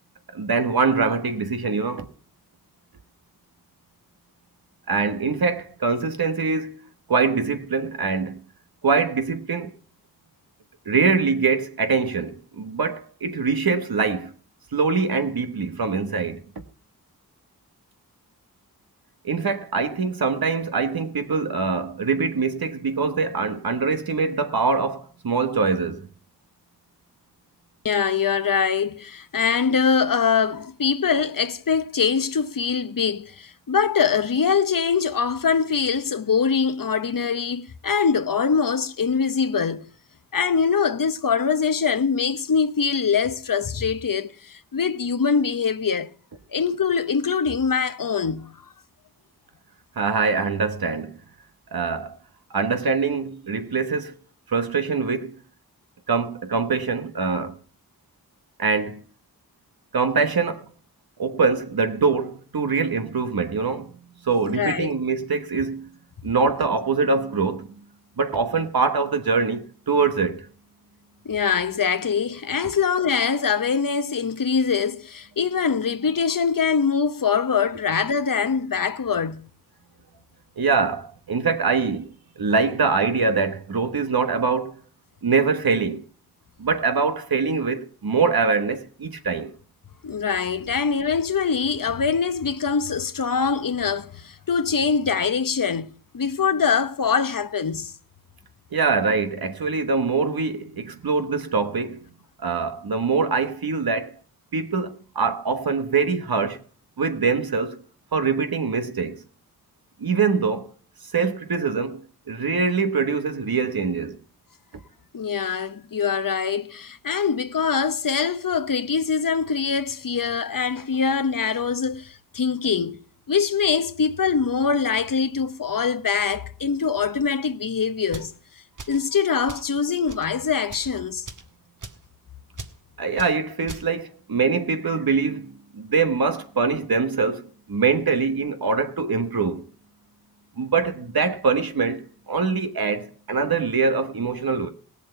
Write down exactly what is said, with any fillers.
Then one dramatic decision, you know. And in fact, consistency is quite discipline, and quite discipline rarely gets attention, but it reshapes life slowly and deeply from inside. In fact, I think sometimes I think people uh, repeat mistakes because they un- underestimate the power of small choices. Yeah, you're right. And uh, uh, people expect change to feel big, but uh, real change often feels boring, ordinary, and almost invisible. And you know, this conversation makes me feel less frustrated with human behavior, inclu- including my own. I understand. Uh, Understanding replaces frustration with com- compassion, uh, and compassion opens the door to real improvement, you know. So, Right. repeating mistakes is not the opposite of growth, but often part of the journey towards it. Yeah, exactly. As long as awareness increases, even repetition can move forward rather than backward. Yeah, in fact, I like the idea that growth is not about never failing, but about failing with more awareness each time. Right, and eventually awareness becomes strong enough to change direction before the fall happens. Yeah, right. Actually, the more we explore this topic, uh, the more I feel that people are often very harsh with themselves for repeating mistakes, even though self criticism rarely produces real changes. Yeah, you are right. And because self criticism creates fear, and fear narrows thinking, which makes people more likely to fall back into automatic behaviors instead of choosing wiser actions. Uh, Yeah, it feels like many people believe they must punish themselves mentally in order to improve. But that punishment only adds another layer of emotional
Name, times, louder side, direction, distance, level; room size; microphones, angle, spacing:
voice 1, 0.3-2.1 4.9-6.8 7.1-8.4 8.8-9.7 10.8-14.3 14.7-16.4 19.2-26.1 50.0-51.2 51.7-52.2 52.5-54.1 54.5-55.4 56.1-57.5 58.6-59.0 59.9-60.7 61.2-63.9 64.2-65.9 66.2-67.8 68.2-70.5 80.6-82.1 82.4-84.8 85.2-86.0 86.6-89.5 98.7-102.0 102.4-104.1 104.5-106.6 107.0-107.8 108.1-109.2 110.0-110.7 111.1-112.0 112.3-114.2 133.0-139.6 140.6-144.7, right 5 dB, 70° right, 1.3 m, -23 dB
voice 2, 27.8-39.9 40.3-46.1 46.5-48.6 64.4-64.9 71.2-79.5 90.0-97.9 115.1-123.0 123.3-128.3 128.9-131.3, left 6 dB, 60° left, 0.9 m, -23 dB
sound 1, 128.1-128.3 128.8-129.1 129.5-129.7 130.1-130.3 130.6-130.9 131.3-131.5 131.8-132.0 132.6-132.8 133.2-133.3 133.7-133.9, right 4 dB, 55° right, 1.4 m, -39 dB
17.0 x 7.3 x 5.7 m
cardioid pair, 40°, 38 cm